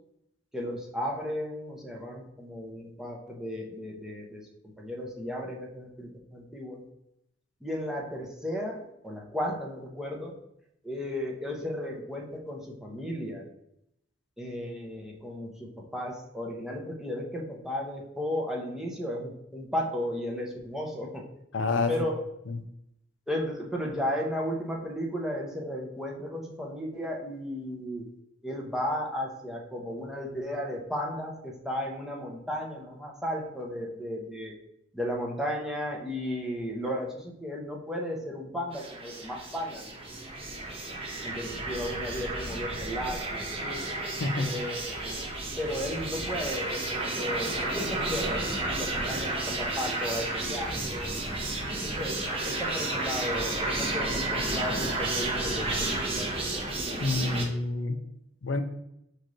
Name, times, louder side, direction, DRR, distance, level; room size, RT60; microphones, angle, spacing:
voice 1, 0.5-4.5 4.8-6.8 7.6-10.3 10.8-13.4 14.4-21.2 21.9-22.2 23.3-28.1 28.4-34.5 34.9-39.9 41.2-43.9 44.4-45.3 45.6-51.2 51.8-56.3, equal, 5° right, -2 dB, 0.7 m, -34 dB
voice 2, 21.5-21.9 22.5-22.6 44.2-44.5 56.9-58.0 58.4-58.6, left 3 dB, 80° left, 8 dB, 0.5 m, -28 dB
sound 1, 38.7-57.4, right 2 dB, 30° right, 0.9 m, -32 dB
4.3 x 3.3 x 3.8 m, 0.81 s
head